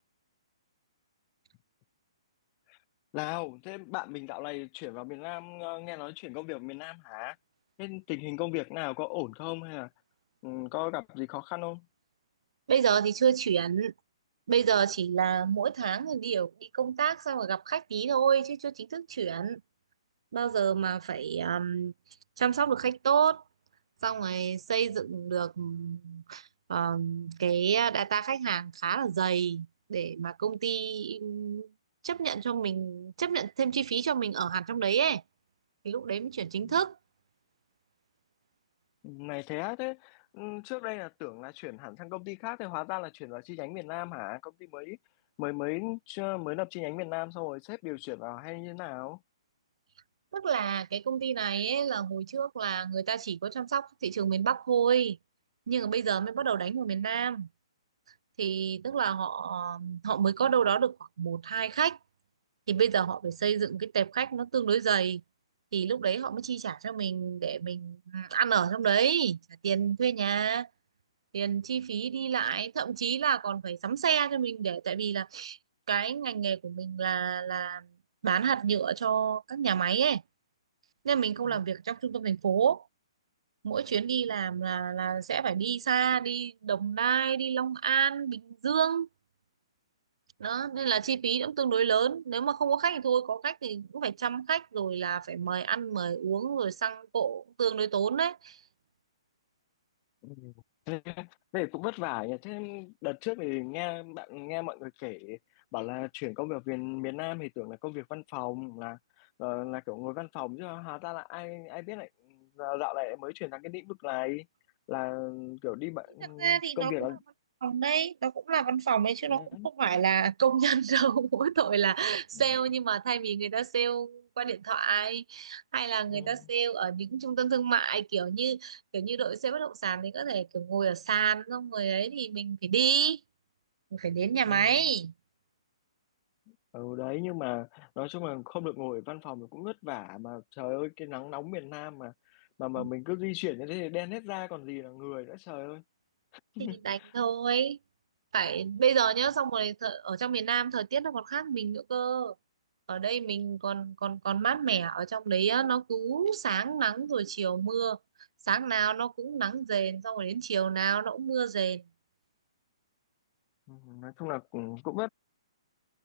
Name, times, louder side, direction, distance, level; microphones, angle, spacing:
voice 1, 3.1-7.4 7.8-9.9 10.4-11.9 36.6-36.7 39.0-45.0 45.4-49.2 81.4-81.6 100.2-100.5 100.9-105.4 105.7-109.0 109.4-114.5 114.9-117.2 119.3-119.7 126.1-126.4 134.5-134.8 136.7-145.8 146.6-147.1 163.7-165.1, left 40 dB or more, 25° left, 0.3 m, -37 dB
voice 2, 12.7-13.9 14.5-19.6 20.3-21.9 22.4-23.4 24.0-31.7 32.0-35.2 35.8-37.0 50.3-55.2 55.7-57.5 58.4-62.0 62.7-65.2 65.7-70.7 71.3-75.6 75.9-77.9 78.2-80.2 81.0-82.8 83.6-89.1 90.4-98.6 116.4-116.9 117.6-133.2 133.9-135.1 142.8-142.9 146.6-147.8 148.3-152.3 152.9-158.0 158.5-161.8, right 8 dB, 70° right, 0.4 m, -29 dB
hypercardioid pair, 155°, 3 cm